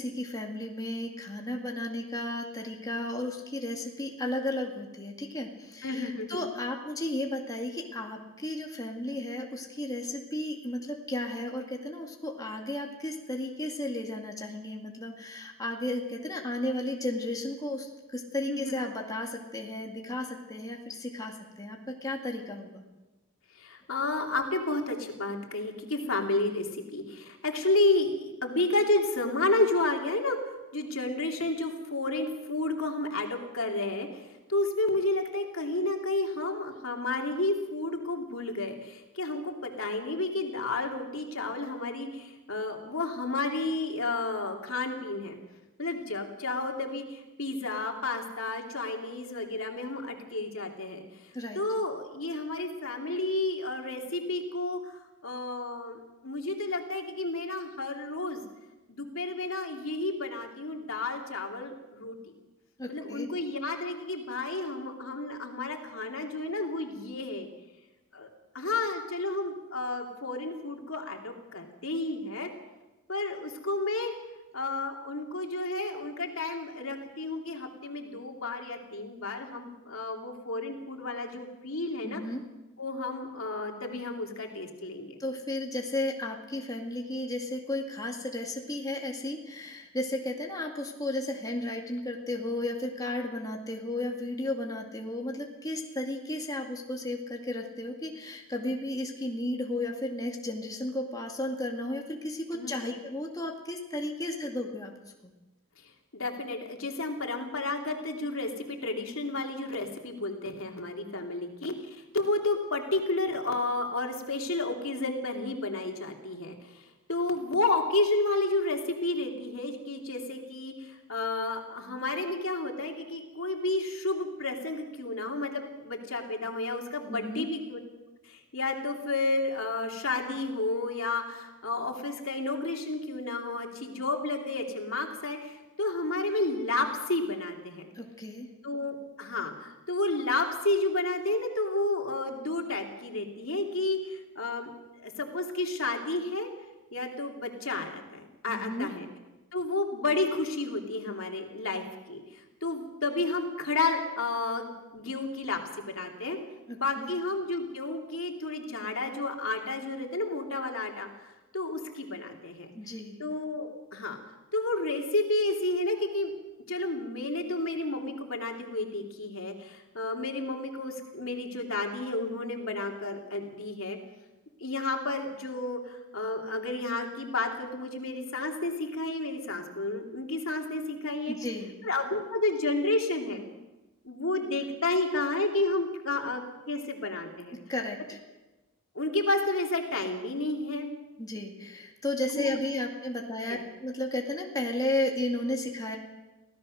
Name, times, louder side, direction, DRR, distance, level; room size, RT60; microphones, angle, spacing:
voice 1, 0.0-22.8 51.3-51.6 62.8-63.3 82.0-82.4 85.2-104.9 127.1-127.5 137.9-138.5 148.5-148.9 156.7-157.1 162.7-163.2 181.3-181.7 187.7-188.2 191.2-196.0, left 1 dB, 20° left, 1 dB, 2.2 m, -34 dB
voice 2, 5.8-6.4 18.5-18.7 23.6-30.4 30.7-34.2 34.5-45.4 45.8-51.0 51.5-58.4 58.9-62.2 62.9-67.5 68.1-68.3 68.5-72.5 73.1-74.1 74.5-82.2 82.8-85.2 102.5-102.9 106.1-111.7 112.1-116.8 117.1-127.8 128.3-137.9 138.6-144.7 145.0-146.5 146.9-149.0 149.5-156.4 156.8-161.1 161.5-162.7 163.2-164.2 164.5-166.3 166.7-174.0 174.6-181.4 181.8-183.4 184.0-187.6 188.9-190.9 192.3-192.6 193.5-193.6, left 2 dB, 80° left, 2 dB, 2.9 m, -31 dB
25.0 x 16.5 x 6.5 m, 1.1 s
head